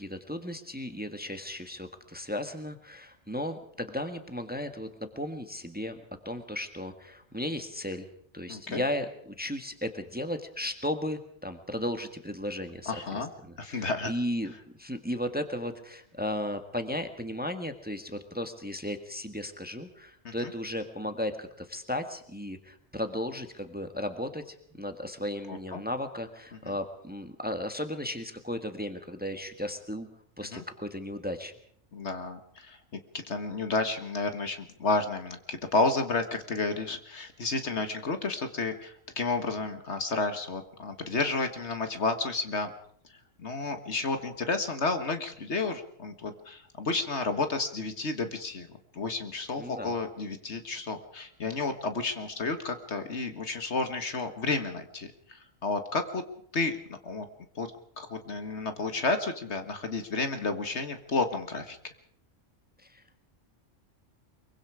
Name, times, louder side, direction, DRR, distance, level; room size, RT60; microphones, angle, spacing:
voice 1, 0.0-8.1 8.3-13.3 13.7-14.5 14.8-30.1 30.4-31.5 49.6-50.0 62.8-63.2, left 1 dB, 5° right, 8 dB, 1.5 m, -35 dB
voice 2, 8.5-8.8 12.9-13.3 13.6-14.1 20.3-20.5 25.5-25.8 30.5-30.6 31.9-32.8 33.3-42.7 43.4-48.7 48.9-56.2 56.5-57.3 57.6-57.7 58.0-61.8, left 3 dB, 60° left, 8 dB, 1.9 m, -31 dB
23.5 x 23.0 x 4.9 m, 0.65 s
omnidirectional pair, 1.3 m